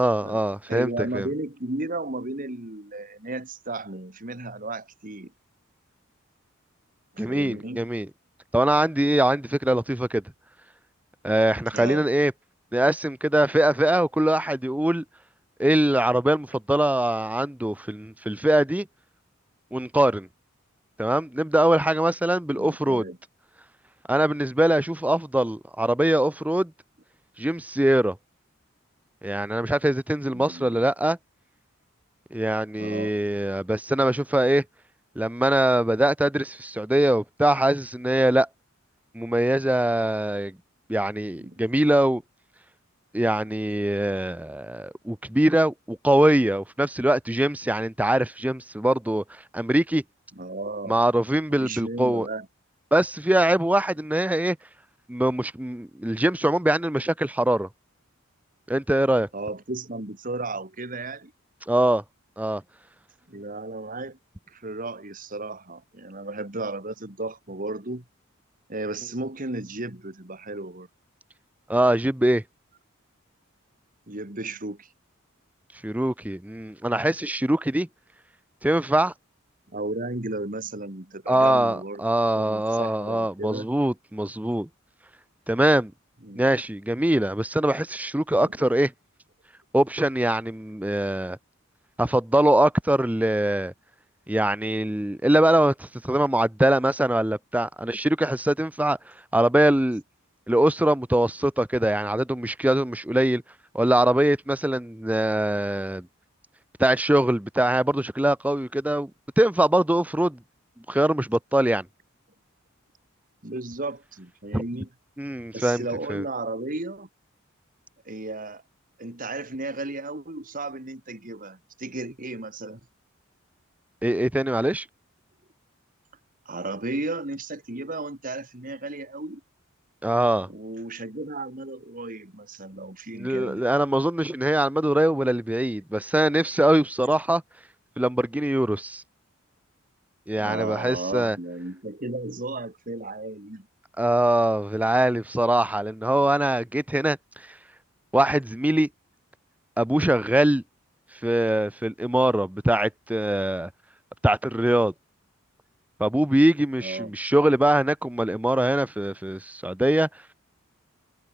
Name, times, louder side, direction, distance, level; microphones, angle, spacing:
voice 1, 0.0-1.3 7.2-8.1 8.5-10.2 11.2-12.3 12.7-15.0 15.6-18.9 19.7-20.3 21.0-23.0 24.1-26.7 27.4-28.2 29.2-31.2 32.3-34.6 35.2-38.5 39.1-40.5 40.9-42.2 43.1-49.2 49.5-50.0 50.9-52.3 52.9-54.6 55.1-57.7 58.7-59.3 61.7-62.0 62.4-62.6 71.7-72.4 75.8-77.9 78.6-79.1 81.3-84.7 85.5-85.9 86.4-88.9 89.7-91.4 92.0-93.7 94.3-99.0 99.3-100.0 100.5-103.4 103.7-106.1 106.8-109.1 109.4-110.4 110.9-111.8 114.5-114.6 115.2-115.8 116.1-116.2 124.0-124.8 130.0-130.5 133.1-137.4 138.0-139.0 140.3-141.4 144.0-147.2 148.1-148.9 149.8-150.6 151.2-153.7 154.2-154.9 156.0-160.1, right 1 dB, 5° right, 0.7 m, -22 dB
voice 2, 0.7-5.3 7.1-7.9 11.7-12.1 22.6-23.2 30.3-30.8 32.8-33.1 41.4-41.6 50.3-51.0 51.5-52.5 59.3-61.3 63.3-64.2 64.5-68.0 68.7-70.9 74.1-74.9 79.7-82.0 82.4-83.7 86.2-86.4 88.4-88.5 113.4-114.9 115.5-117.1 118.0-118.6 119.0-122.8 126.4-129.4 130.5-133.6 140.4-143.7 156.8-157.1, right 2 dB, 40° right, 2.9 m, -34 dB
head